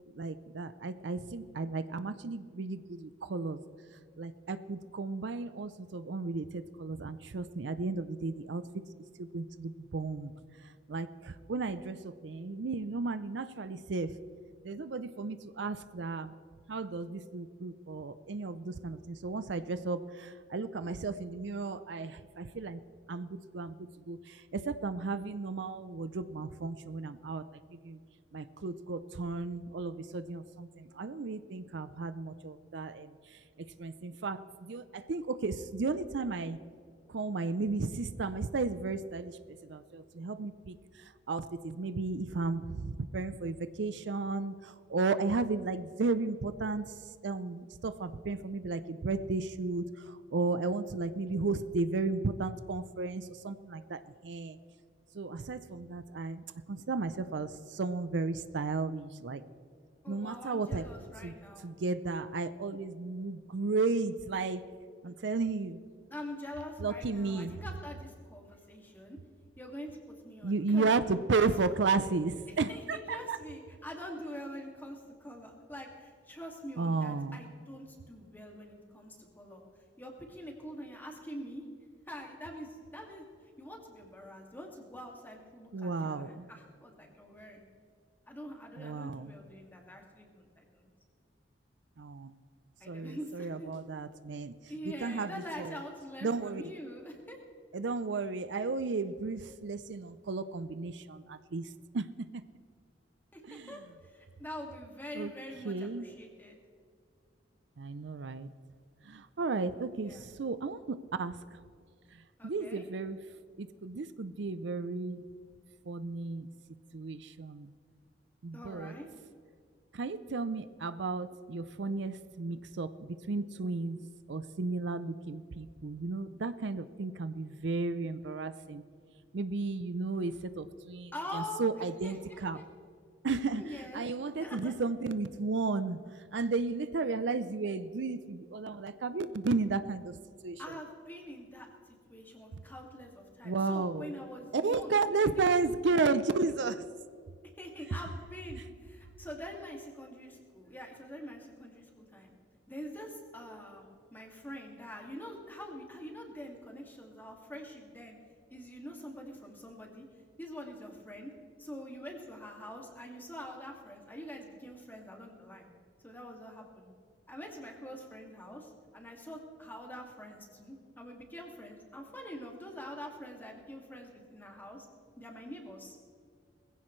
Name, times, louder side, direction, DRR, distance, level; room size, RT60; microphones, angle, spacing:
voice 1, 0.2-3.6 4.2-8.6 9.2-10.3 10.9-12.0 12.2-14.1 14.6-16.3 16.7-20.0 20.5-22.1 22.4-22.8 23.1-23.7 24.1-24.2 24.5-27.4 27.9-28.0 28.3-30.7 31.0-33.1 33.8-36.6 37.1-39.3 39.7-40.7 41.3-44.5 44.9-46.8 47.2-49.8 50.3-54.5 55.2-56.4 56.7-57.5 57.8-59.4 60.1-60.8 61.2-61.3 61.6-64.6 65.0-65.8 66.8-67.6 70.4-73.0 76.8-77.4 85.7-86.4 88.8-89.2 92.0-92.3 92.9-94.5 95.0-95.3 96.2-96.6 97.7-101.6 101.9-102.0 103.5-103.6 105.2-105.3 105.7-106.0 107.8-108.5 109.1-110.1 110.4-110.8 111.2-111.3 112.4-113.2 113.6-115.2 115.9-116.5 116.9-117.7 118.4-118.9 120.0-122.9 123.3-124.0 124.3-128.8 129.3-131.1 131.6-132.6 133.2-133.6 133.9-136.0 136.3-140.1 140.4-140.6 143.5-144.0 144.5-146.8, right 3 dB, 70° right, 13 dB, 0.5 m, -33 dB
voice 2, 60.0-61.7 66.1-69.2 69.6-70.0 70.2-70.9 71.3-71.8 72.5-79.6 80.0-81.6 82.1-83.3 83.6-87.6 88.3-90.9 92.8-93.7 94.7-97.4 103.3-106.6 110.0-110.3 112.4-112.9 118.5-119.1 130.0-130.5 131.1-132.7 133.6-134.1 134.4-134.7 140.6-145.5 147.6-152.3 152.7-153.8 154.1-158.2 158.5-160.1 160.4-161.3 161.6-165.7 166.0-166.9 167.3-174.9 175.2-176.0, equal, 10° left, 1 dB, 2.1 m, -45 dB
20.5 x 16.0 x 3.2 m, 2.2 s
head